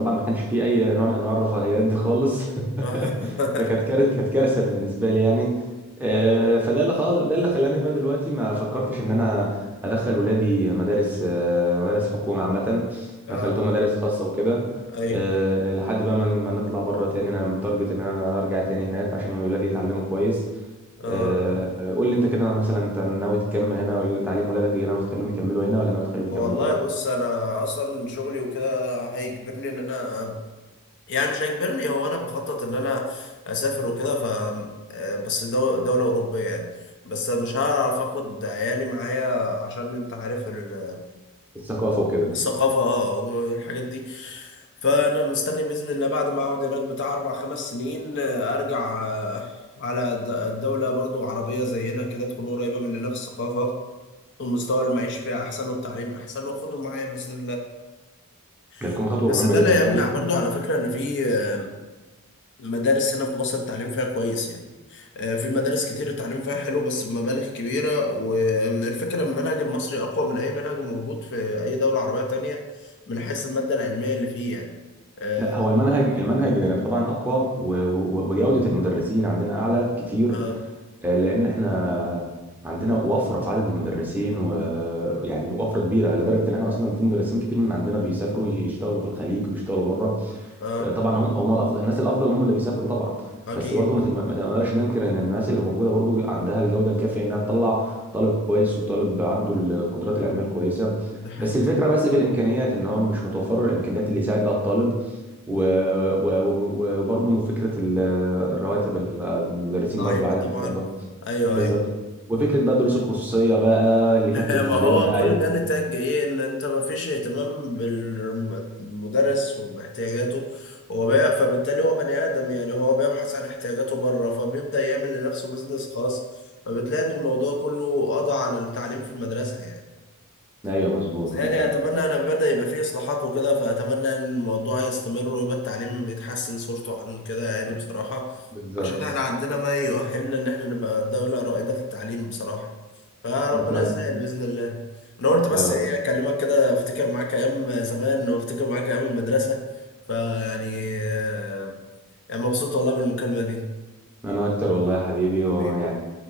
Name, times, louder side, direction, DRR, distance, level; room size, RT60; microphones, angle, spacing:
voice 1, 0.0-3.3 3.6-5.6 6.0-14.7 15.1-20.4 21.1-26.7 41.6-42.4 58.8-60.2 75.4-80.5 81.0-82.2 82.6-90.3 90.8-93.1 93.5-100.9 101.4-105.0 105.5-110.8 111.5-111.8 112.3-115.3 130.6-131.7 137.7-137.8 138.5-139.1 143.5-143.9 145.5-145.8 154.2-155.9, right 1 dB, 10° right, -3 dB, 0.6 m, -23 dB
voice 2, 2.8-3.7 13.3-13.7 14.9-15.2 21.0-21.5 26.3-30.4 31.1-36.7 37.0-41.0 42.3-44.6 44.8-49.5 49.8-53.8 54.4-57.6 58.7-58.8 59.2-61.7 62.6-72.6 73.1-74.7 75.2-75.7 80.3-80.5 90.6-90.9 93.5-93.8 100.2-100.4 101.2-101.6 109.8-110.8 111.2-111.7 114.3-126.2 126.7-129.8 131.3-138.3 138.8-142.7 143.2-144.8 145.2-149.6 150.1-151.7 152.3-153.7 155.6-155.8, left 2 dB, 55° left, 3 dB, 0.4 m, -26 dB
3.5 x 2.8 x 3.9 m, 1.2 s
head